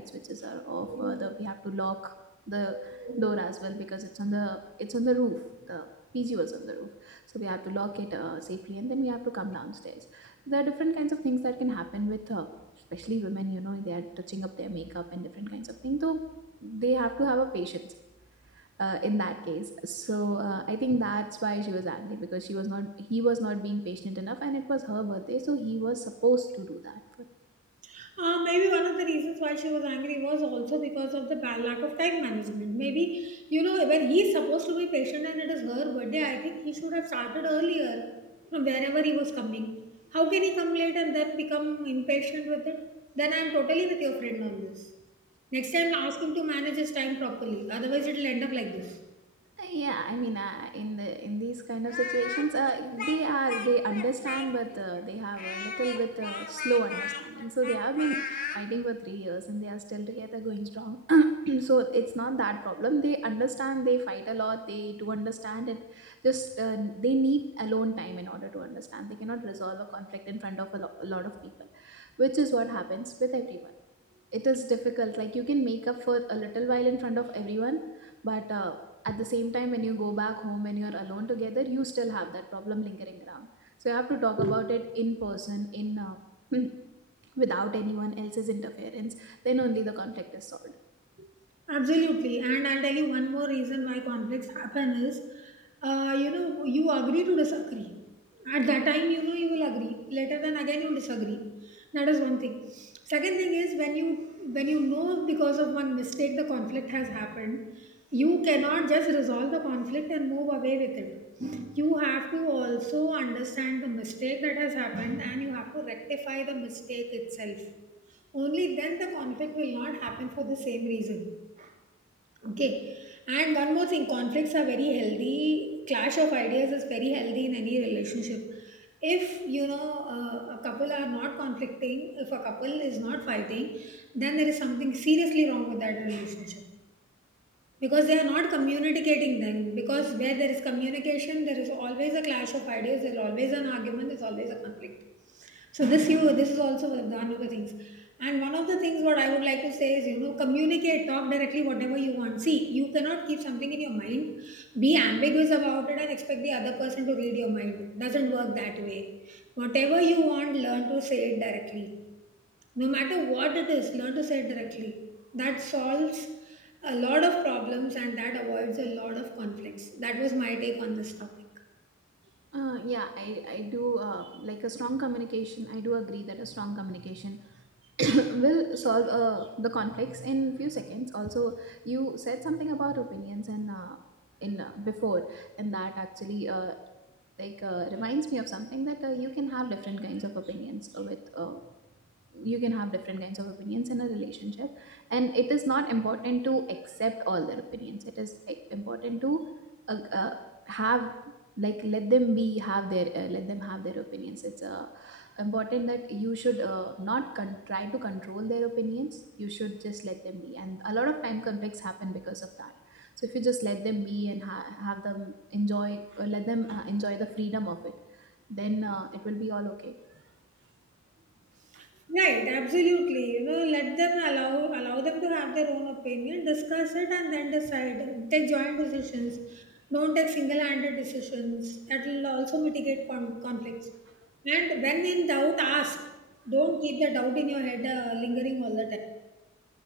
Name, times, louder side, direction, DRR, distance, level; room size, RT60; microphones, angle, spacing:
voice 1, 0.0-2.1 2.5-5.9 6.1-12.5 12.9-16.2 16.6-17.9 18.5-27.0 49.6-73.7 74.3-78.8 79.0-86.2 86.5-86.7 87.4-90.7 91.2-91.3 172.5-177.4 178.0-184.0 184.4-186.8 187.4-191.6 192.3-199.5 199.9-200.4 200.7-201.1 201.6-217.9 218.2-219.9, right 3 dB, 60° right, 10 dB, 1.1 m, -30 dB
voice 2, 27.9-38.0 38.5-39.8 40.1-42.8 43.2-44.8 45.5-49.0 91.7-95.5 95.8-97.9 98.3-107.6 108.1-111.1 111.4-117.6 118.3-121.2 121.6-121.7 122.4-136.6 137.8-144.9 145.4-161.9 162.8-164.9 165.3-171.3 222.1-229.6 229.9-233.7 234.4-236.0 236.5-239.0, right 2 dB, 40° right, 5 dB, 3.7 m, -28 dB
Speech, 51.9-54.8 55.4-58.6, left 6 dB, 45° left, 2.7 m, -35 dB
24.5 x 20.5 x 8.8 m, 1.0 s
head